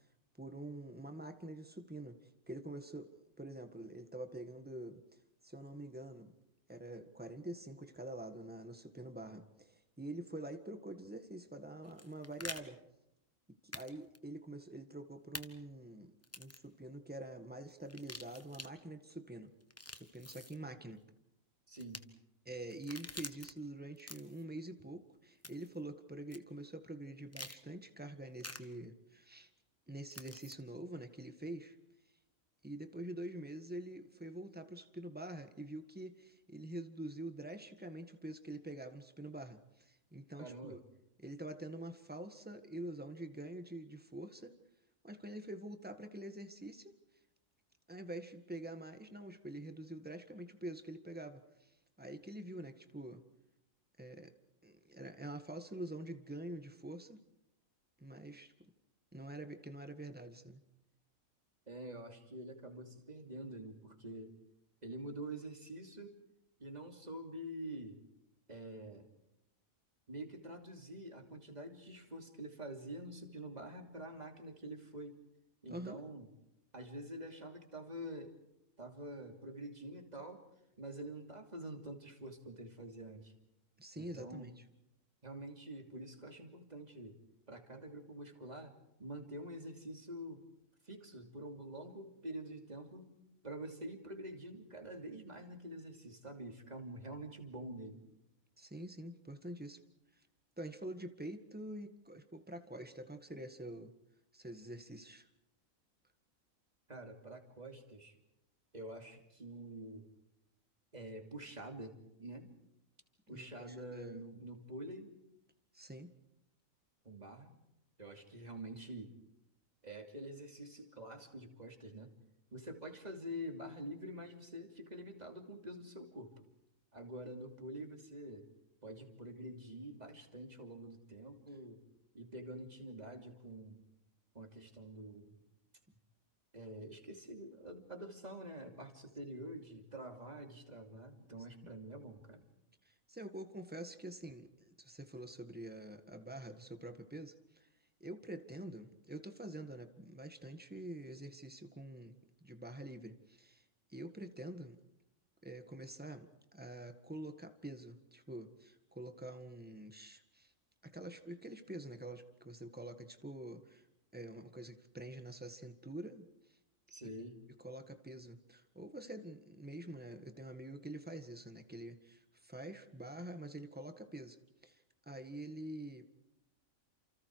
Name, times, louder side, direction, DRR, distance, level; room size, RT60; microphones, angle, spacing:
voice 1, 0.4-2.2 2.5-3.1 3.4-5.0 5.4-6.3 6.7-12.8 13.6-19.5 19.9-21.0 22.4-29.5 29.9-31.7 32.6-40.8 41.2-44.5 45.0-46.9 47.9-53.2 54.0-54.3 54.6-57.2 58.0-58.5 59.1-60.6 75.7-76.0 83.8-84.6 98.6-99.8 100.6-103.9 104.3-105.3 113.3-114.2 115.7-116.1 142.8-147.7 148.0-152.1 152.4-153.6 153.9-154.8 155.4-160.5 160.8-163.8 164.1-166.6 167.6-174.4 174.6-176.1, right 1 dB, 5° right, 7 dB, 1.7 m, -47 dB
sound 1, 11.8-12.6 13.7-13.9 14.1-14.2 15.3-15.5 16.2-16.7 17.9-18.7 19.6-20.6 21.7-22.0 22.7-23.5 24.0-24.4 25.4-25.8 26.3-26.4 27.3-27.6 28.4-28.6 30.1-30.5, left 1 dB, 10° left, 1.1 m, -47 dB
voice 2, 21.7-22.0 40.4-40.8 61.7-64.3 64.8-66.2 66.6-68.0 68.5-69.1 70.1-75.2 75.6-76.3 76.7-78.4 78.8-80.4 80.8-83.3 83.9-84.5 85.2-87.2 87.5-90.4 90.8-93.2 93.4-98.0 106.9-108.1 108.7-110.0 110.9-112.5 113.3-115.2 117.0-117.5 118.0-119.2 119.8-122.1 122.5-126.4 126.9-128.5 128.8-131.8 132.1-133.8 134.3-135.4 136.5-142.4 166.9-167.4, right 1 dB, 30° right, 3 dB, 3.1 m, -47 dB
30.0 x 28.0 x 4.8 m, 0.85 s
omnidirectional pair, 1.4 m